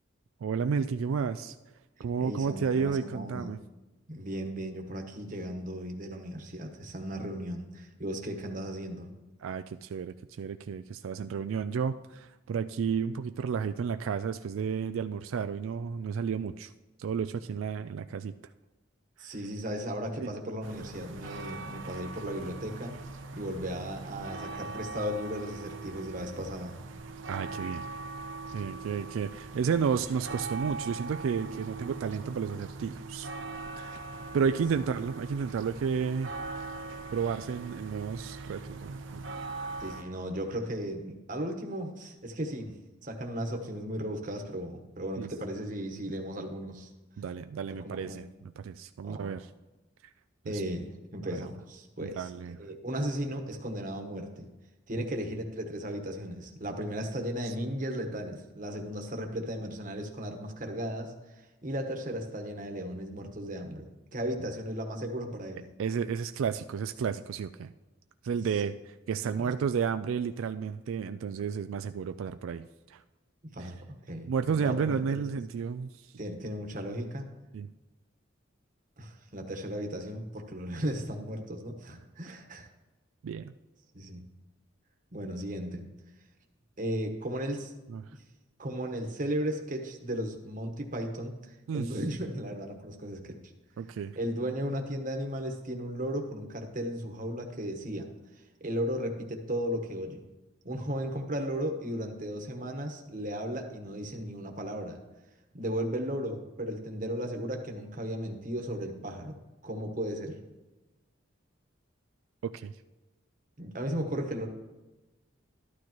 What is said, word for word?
Hola Melqui, ¿qué más? ¿Cómo, Hey cómo te Samu, ha ¿qué ido más? hoy? ¿Cómo Contame. vamos? Bien, bien, yo por aquí llegando hoy de la universidad, está en una reunión. ¿Y vos qué, qué andas haciendo? Ay, qué chévere, qué chévere que, que estabas en reunión. Yo por aquí un poquito relajadito en la casa después de, de almorzar. Hoy no, no he salido mucho. Todo lo he hecho aquí en la, en la casita. Sí, sí, sabes, ahora que pasé Sí. por la universidad me, me pasé ahí por la biblioteca y volví a, a sacar prestado el libro de los acertijos de la vez pasada. Ay, qué bien. Que, que, que ese nos, nos costó mucho. Yo siento que, que no tengo talento para los acertijos. Pero hay que intentarlo, hay que intentarlo, hay que probarse en, en nuevos retos, ¿no? Sí, sí, no, yo creo que al último es que sí, sacan unas opciones muy rebuscadas, pero, pero bueno, ¿qué te Listo. parece si, si leemos algunos Dale, dale, me uno parece, me parece. Vamos a ver. Entonces, Eh, a ver, empezamos, pues. dale. Eh, un asesino es condenado a muerte. Tiene que elegir entre tres habitaciones. La primera está llena de ninjas letales, la segunda está repleta de mercenarios con armas cargadas y la tercera está llena de leones muertos de hambre. ¿Qué habitación es la más segura para E- él? Ese, ese es clásico, ese es clásico, ¿sí o qué? Es el Sí, de que están muertos de hambre, literalmente, entonces es más seguro pasar por ahí. fácil, ok. Muertos de hambre no en Básicamente el es- sentido. tiene, tiene mucha lógica. Sí. La tercera habitación, porque los leones están muertos, ¿no? Bien. Sí, sí. Bueno, siguiente. Eh, como en el, Ah. como en el célebre sketch de los Monty Python, el dueño, Mm, la verdad no conozco ese sketch, ok. el dueño de una tienda de animales tiene un loro con un cartel en su jaula que decía, el loro repite todo lo que oye. Un joven compra el loro y durante dos semanas le habla y no dice ni una palabra. Devuelve el loro, pero el tendero le asegura que nunca había mentido sobre el pájaro. ¿Cómo puede ser? Ok. A mí se me ocurre que el loro...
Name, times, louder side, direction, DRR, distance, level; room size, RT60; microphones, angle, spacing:
voice 1, 0.4-1.6 2.0-3.6 9.4-16.7 17.0-18.3 20.2-20.3 27.3-27.9 28.5-33.3 33.8-34.0 34.3-36.3 37.1-39.2 45.2-45.3 47.2-48.3 48.6-49.5 50.5-50.6 51.3-51.4 52.0-52.6 65.8-67.7 68.2-73.0 73.6-73.7 74.3-75.9 77.5-77.7 83.2-83.5 87.9-88.0 91.7-91.9 93.8-94.2 112.4-112.7, right 6 dB, 90° right, 10 dB, 0.3 m, -32 dB
voice 2, 2.2-3.5 4.1-9.1 19.2-23.0 23.3-26.8 39.8-42.8 43.0-46.9 47.8-48.2 49.0-49.4 50.4-52.3 52.6-54.5 54.9-63.8 64.1-65.7 69.2-69.5 73.5-73.8 74.1-75.2 76.2-77.3 79.0-82.7 83.9-84.2 85.1-85.9 86.8-87.7 88.1-88.2 88.6-93.4 94.2-98.1 98.6-100.2 100.6-105.0 105.5-110.3 113.6-114.5, equal, 40° right, 4 dB, 1.2 m, -35 dB
sound 1, 20.6-40.0, right 3 dB, 70° right, 0.8 m, -41 dB
13.0 x 12.0 x 3.0 m, 1.1 s
head